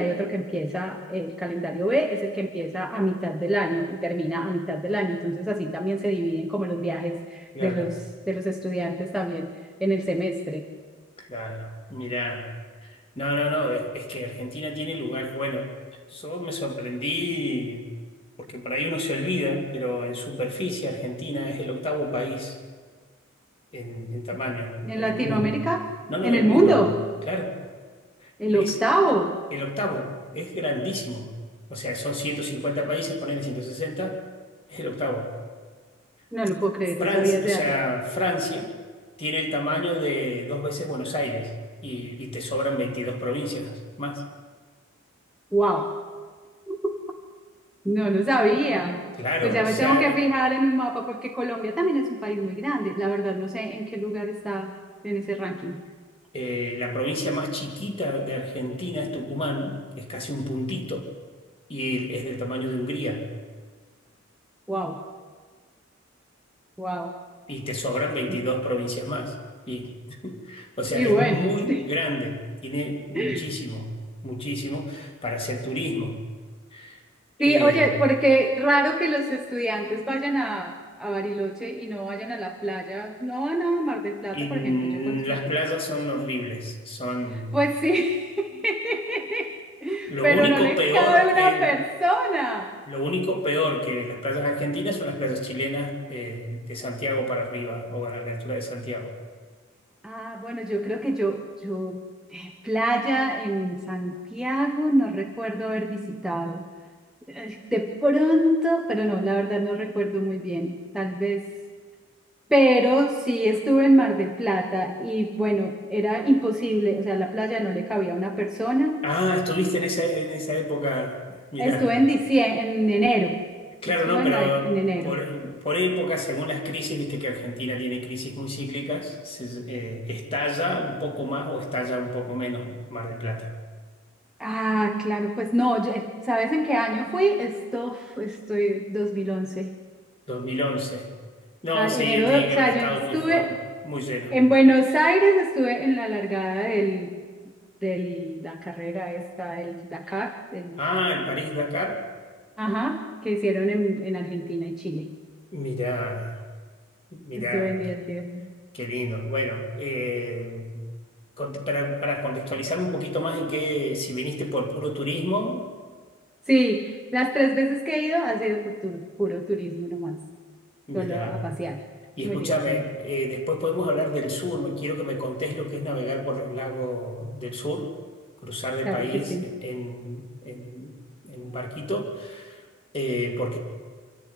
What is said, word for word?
Hay otro que empieza, el calendario B es el que empieza a mitad del año y termina a mitad del año. Entonces así también se dividen como los viajes de, claro. los, de los estudiantes también en el semestre. Claro, mirá. No, no, no, es que Argentina tiene lugares, bueno, yo me sorprendí porque por ahí uno se olvida, pero en superficie Argentina es el octavo país en, en tamaño. ¿En Latinoamérica? No, no, ¿En el mundo? Claro. ¿El octavo? El octavo, es grandísimo. O sea, son ciento cincuenta países, ponen ciento sesenta, es el octavo. No lo puedo creer. Francia, o sea, Francia tiene el tamaño de dos veces Buenos Aires y, y te sobran veintidós provincias más. ¡Wow! No lo sabía. Claro, pues ya me o sea, tengo que fijar en un mapa porque Colombia también es un país muy grande. La verdad no sé en qué lugar está en ese ranking. Eh, la provincia más chiquita de Argentina es Tucumán, es casi un puntito y es del tamaño de Hungría. Wow. Wow. Y te sobran veintidós provincias más. Y, o sea, sí, es bueno. muy grande, tiene muchísimo, muchísimo para hacer turismo. Sí, eh, oye, porque raro que los estudiantes vayan a a Bariloche y no vayan a la playa, no van a Mar del Plata, por ejemplo. Las playas son horribles, son... Pues sí, lo pero único no les peor cabe una que, persona. Lo único peor que las playas argentinas son las playas chilenas eh, de Santiago para arriba, o a la altura de Santiago. Ah, bueno, yo creo que yo, yo playa en Santiago no recuerdo haber visitado. De pronto, pero no, la verdad no recuerdo muy bien, tal vez, pero sí estuve en Mar del Plata y bueno, era imposible, o sea, la playa no le cabía a una persona. Ah, estuviste en esa, en esa época. Mirá. Estuve en diciembre, en enero. Claro, estuve no, pero en enero. Por, por época, según las crisis, viste que Argentina tiene crisis muy cíclicas, se, eh, estalla un poco más o estalla un poco menos Mar del Plata. Ah, claro, pues no, yo, ¿sabes en qué año fui? Esto, estoy dos mil once. dos mil once. No, ah, sí, enero, o sea, yo estuve muy lleno. En Buenos Aires, estuve en la largada del, de la carrera esta, el Dakar. Del, ah, el París-Dakar. Ajá, que hicieron en, en Argentina y Chile. Mirá, mirá. Estuve divertido. Qué lindo, bueno, eh... Para, para contextualizar un poquito más en que si viniste por puro turismo. Sí, las tres veces que he ido ha sido por tu, puro turismo nomás, solo a pasear. Y escúchame, eh, después podemos hablar del sur, quiero que me contés lo que es navegar por el lago del sur, cruzar del claro, país sí. en, en, en un barquito, eh, porque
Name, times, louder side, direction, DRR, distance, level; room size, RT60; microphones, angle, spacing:
voice 1, 0.0-7.9 8.3-9.5 9.8-10.6 24.8-25.9 26.2-26.9 28.4-29.4 36.3-37.6 45.5-45.9 46.7-46.9 47.8-49.1 49.4-54.7 55.0-55.8 64.7-65.0 66.8-67.1 70.9-71.4 71.7-71.8 73.1-73.4 77.4-84.8 85.1-85.2 87.5-89.5 89.8-92.7 100.0-102.0 102.3-106.6 107.3-111.4 112.5-119.0 121.6-123.4 123.8-125.2 134.4-139.7 141.7-143.5 144.3-147.2 147.8-150.8 152.6-155.1 157.3-158.5 166.5-170.2 170.9-171.8 172.2-172.8 178.8-179.5, right 1 dB, 5° right, 1 dB, 1.3 m, -24 dB
voice 2, 7.5-7.9 11.2-12.5 12.8-12.9 13.2-15.7 16.1-17.9 18.5-22.6 23.7-25.6 26.1-26.8 27.3-27.5 28.5-28.8 29.5-31.3 31.7-34.2 34.7-35.3 37.0-38.7 39.2-41.5 41.8-44.2 49.2-50.2 56.3-61.1 61.7-63.3 67.5-69.3 69.7-73.9 74.2-76.2 76.7-77.0 77.4-78.0 84.3-87.6 90.1-91.7 92.9-99.1 119.0-121.9 123.8-124.7 125.0-133.5 140.3-141.1 141.6-143.6 143.8-144.3 150.8-152.1 155.5-156.4 157.1-157.8 158.7-160.9 161.4-165.7 170.9-171.5 172.2-177.9 178.4-180.9 181.2-182.6 182.9-183.6, left 1 dB, 30° left, 2 dB, 3.0 m, -28 dB
26.0 x 13.5 x 9.7 m, 1.5 s
head